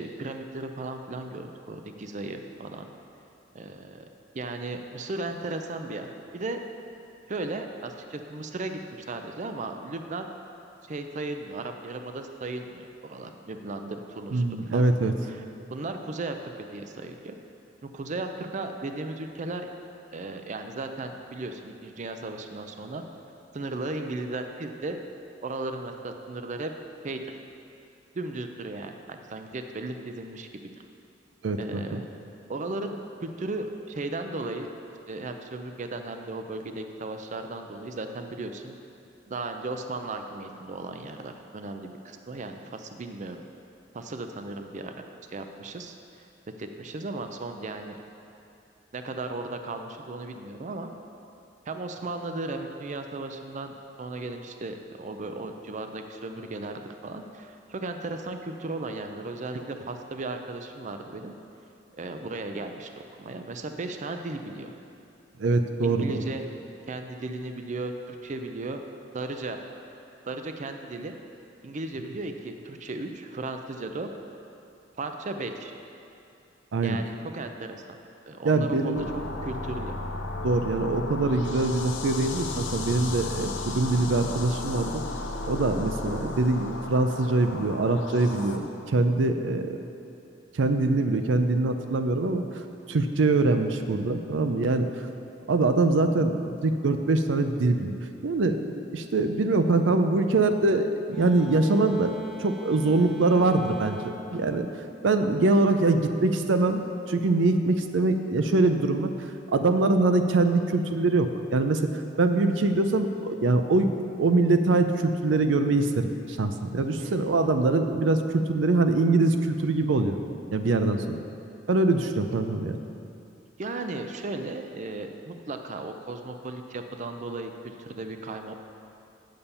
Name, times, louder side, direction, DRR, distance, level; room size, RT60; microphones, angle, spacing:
voice 1, 0.0-2.9 3.5-4.0 4.3-6.6 7.3-10.3 10.9-15.4 15.7-17.4 17.8-19.7 20.1-23.0 23.5-25.0 25.4-26.7 27.0-27.4 28.2-30.5 31.6-32.1 32.5-33.0 33.2-34.7 35.1-38.7 39.3-43.4 43.9-44.9 45.3-46.0 46.6-48.0 48.9-50.9 51.7-61.3 61.9-62.9 63.2-64.7 65.8-66.5 66.9-68.8 69.1-69.6 70.3-71.2 71.6-74.1 75.0-75.7 76.8-78.0 78.3-79.0 79.4-80.0 86.1-86.2 116.9-117.4 123.6-128.5, right 2 dB, 40° right, 6 dB, 0.5 m, -36 dB
voice 2, 14.3-15.1 31.4-32.0 59.5-59.6 65.4-66.2 76.7-77.0 78.4-79.1 80.4-85.0 85.5-89.8 90.5-92.4 92.9-94.9 95.5-97.9 98.2-104.7 105.0-106.8 107.1-109.1 109.5-111.8 112.2-113.9 114.2-120.2 120.5-121.1 121.7-122.8, right 2 dB, 90° right, 7 dB, 0.5 m, -23 dB
sound 1, 78.9-88.6, left 2 dB, 85° left, 0.8 m, -34 dB
sound 2, 101.1-105.6, left 1 dB, ahead, 0.9 m, -44 dB
9.0 x 7.0 x 5.6 m, 2.7 s
head